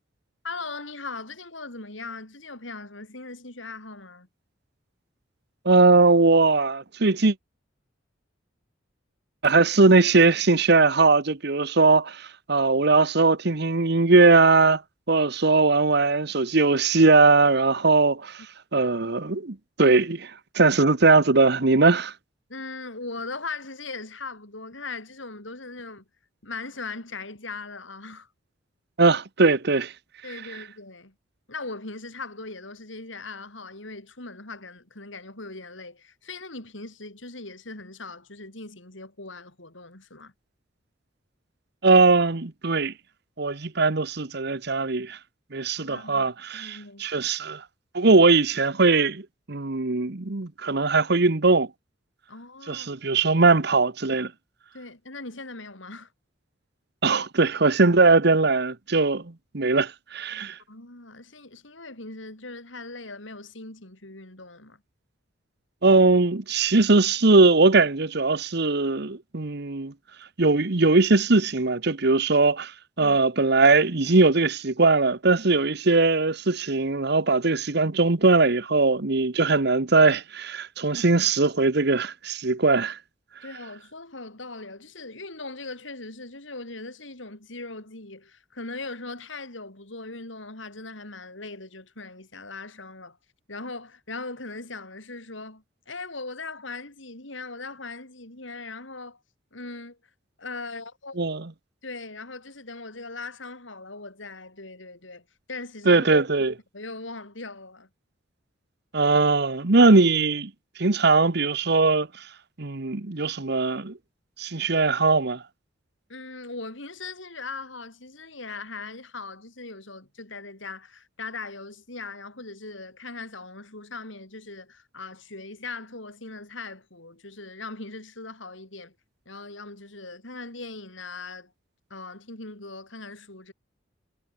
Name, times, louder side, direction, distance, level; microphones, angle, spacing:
voice 1, 0.4-4.3 22.5-26.1 26.4-28.3 30.2-31.1 31.5-40.3 45.8-47.3 52.3-52.9 54.7-56.1 60.7-64.8 73.0-73.2 83.4-93.2 93.5-99.2 99.5-100.0 100.4-101.2 101.8-106.1 106.7-107.9 116.1-128.9 129.3-131.5 131.9-133.5, left 3 dB, 75° left, 5.4 m, -39 dB
voice 2, 5.6-7.3 9.4-14.8 15.1-18.4 18.7-22.1 29.0-29.9 41.8-42.9 43.4-45.2 45.5-47.6 47.9-49.2 49.5-51.7 52.7-54.3 57.0-59.2 59.5-60.6 65.8-69.9 70.4-83.0 101.2-101.4 105.9-106.6 108.9-110.5 110.8-112.3 112.6-113.9 114.4-115.4, right 3 dB, 55° right, 1.2 m, -20 dB
head